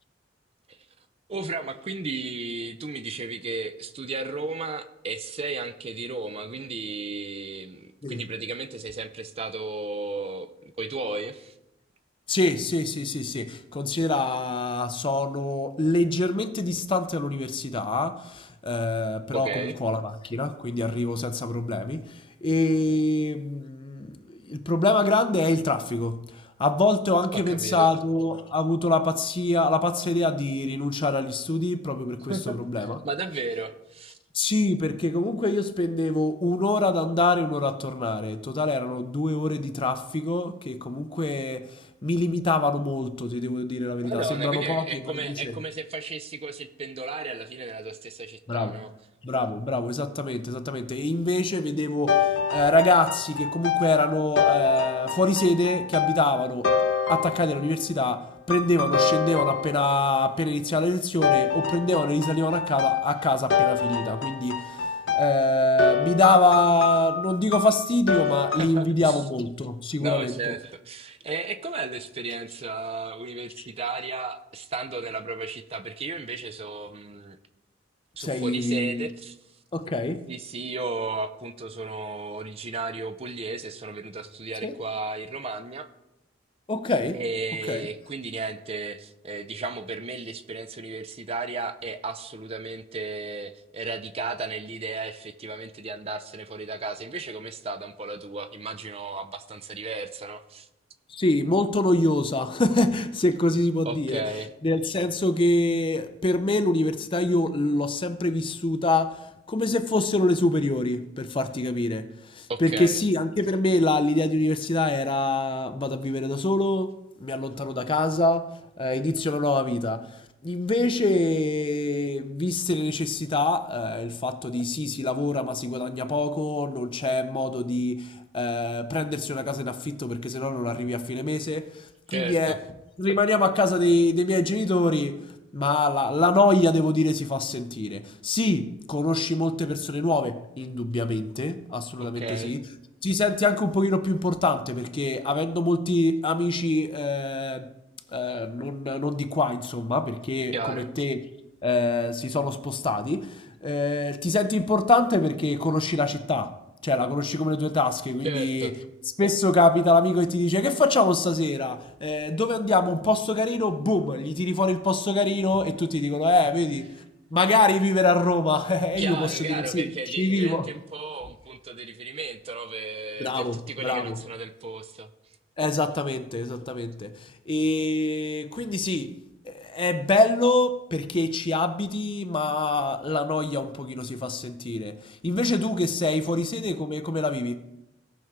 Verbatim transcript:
Oh, Fra, ma quindi tu mi dicevi che studi a Roma e sei anche di Roma, quindi, quindi Sì. praticamente sei sempre stato coi tuoi? Sì, sì, sì, sì, sì. Considera, sono leggermente distante dall'università, eh, Ok. però comunque ho la macchina, quindi arrivo senza problemi. E mm, il problema grande è il traffico. A volte ho anche Ho capito. pensato, ho avuto la pazzia, la pazza idea di rinunciare agli studi proprio per questo problema. Ma davvero? Sì, perché comunque io spendevo un'ora ad andare e un'ora a tornare. In totale erano due ore di traffico che comunque mi limitavano molto, ti devo dire la verità. Madonna, Sembrano quindi è, è poche, ma come, è invece... come se facessi quasi il pendolare alla fine nella tua stessa città, Bravo, no? bravo, bravo, esattamente, esattamente. E invece vedevo eh, ragazzi che comunque erano eh, fuori sede, che abitavano attaccati all'università, prendevano, scendevano appena, appena iniziava la lezione o prendevano e risalivano a casa, a casa appena finita. Quindi eh, mi dava, non dico fastidio, ma li invidiavo molto, No, sicuramente. certo. E, e com'è l'esperienza universitaria stando nella propria città? Perché io invece sono fuori Sei... sede. Ok. Sì, sì, io appunto sono originario pugliese e sono venuto a studiare Sì. qua in Romagna. Ok, ok. E quindi niente, eh, diciamo per me l'esperienza universitaria è assolutamente radicata nell'idea effettivamente di andarsene fuori da casa. Invece com'è stata un po' la tua? Immagino abbastanza diversa, no? Sì, molto noiosa, se così si può Ok, dire, nel senso che per me l'università io l'ho sempre vissuta come se fossero le superiori, per farti capire. ok. Perché sì, anche per me la- l'idea di università era vado a vivere da solo, mi allontano da casa, eh, inizio una nuova vita. Invece, viste le necessità, eh, il fatto di sì, si lavora ma si guadagna poco, non c'è modo di eh, prendersi una casa in affitto perché sennò non arrivi a fine mese. Quindi Certo. è, rimaniamo a casa dei, dei miei genitori, ma la, la noia, devo dire, si fa sentire. Sì, conosci molte persone nuove, indubbiamente, Ok. assolutamente sì. Ti senti anche un pochino più importante perché avendo molti amici eh, eh, non, non di qua, insomma, perché Chiaro. come te eh, si sono spostati, eh, ti senti importante perché conosci la città, cioè la conosci come le tue tasche, Certo. quindi spesso capita l'amico che ti dice che facciamo stasera? Eh, dove andiamo? Un posto carino? Boom, gli tiri fuori il posto carino e tutti dicono, eh, vedi, magari vivere a Roma. E io Chiaro, posso dire chiaro, sì, perché ci lì diventi un vivo. po' un punto di riferimento, no? Per, per Bravo, tutti quelli che non bravo. sono del posto. Esattamente, esattamente. E quindi sì, è bello perché ci abiti, ma la noia un pochino si fa sentire. Invece tu che sei fuori sede, come, come la vivi?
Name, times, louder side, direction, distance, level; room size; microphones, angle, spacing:
voice 1, 1.3-11.5 19.3-19.8 27.3-27.9 32.3-34.2 44.0-48.9 68.5-69.2 70.0-77.4 78.2-79.4 80.3-85.9 87.1-100.7 103.8-104.5 112.5-113.0 132.1-132.6 142.0-142.5 150.5-151.0 158.2-158.7 168.7-175.1, right 3 dB, 30° right, 0.5 m, -34 dB
voice 2, 12.3-22.0 22.4-26.2 26.6-33.0 34.3-41.6 42.0-45.5 48.5-48.7 49.2-56.7 57.1-64.8 65.1-70.3 78.2-79.1 79.7-80.3 84.6-84.7 86.7-87.2 87.7-87.9 101.1-104.2 104.6-112.1 112.4-116.9 117.2-118.5 118.8-120.1 120.4-131.9 132.1-132.6 133.0-142.6 143.0-147.7 148.1-151.2 151.6-156.5 156.8-158.7 159.2-166.9 167.3-170.7 173.2-174.2 175.6-179.1 179.5-187.5, left 2 dB, 25° left, 0.5 m, -25 dB
sound 1, 52.1-57.8 58.5-60.1 61.2-68.6, left 7 dB, 90° left, 0.8 m, -26 dB
17.0 x 6.0 x 3.6 m
head